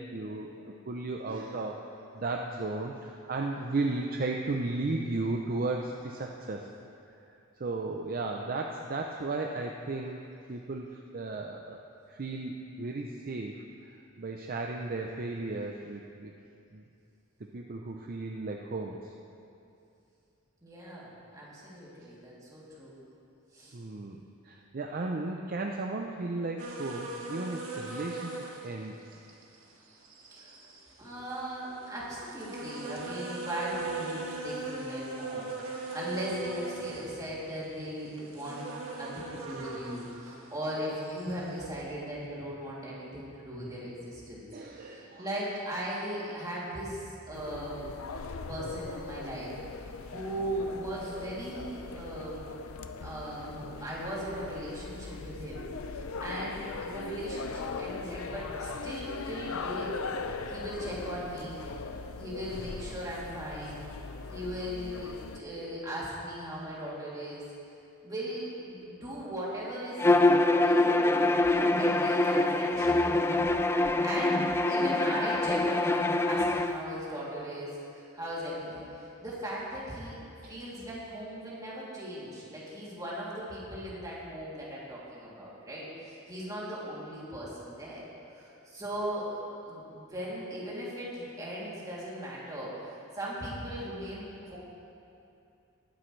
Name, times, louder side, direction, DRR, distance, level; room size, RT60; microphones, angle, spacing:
voice 1, 0.0-1.8 2.1-6.7 7.6-10.2 10.5-11.8 12.1-13.5 14.2-16.3 16.7-16.8 17.5-19.1 23.7-29.2 44.5-45.3 80.4-80.6, right 3 dB, 45° right, 2 dB, 0.5 m, -35 dB
voice 2, 20.6-22.9 23.5-23.8 30.3-30.5 31.0-44.5 44.8-48.0 48.5-52.4 53.0-55.7 56.2-59.9 60.5-61.6 62.2-63.9 64.3-67.5 68.0-73.0 73.7-80.2 80.5-88.0 88.3-89.4 89.7-94.6, equal, 15° right, -7 dB, 2.8 m, -38 dB
sound 1, 26.6-41.8, right 3 dB, 80° right, 1.6 m, -40 dB
sound 2, 47.3-65.4, left 4 dB, 75° left, 0.6 m, -40 dB
Bowed string instrument, 70.0-76.7, left 2 dB, 10° left, 0.3 m, -25 dB
19.0 x 10.0 x 3.2 m, 2.7 s
head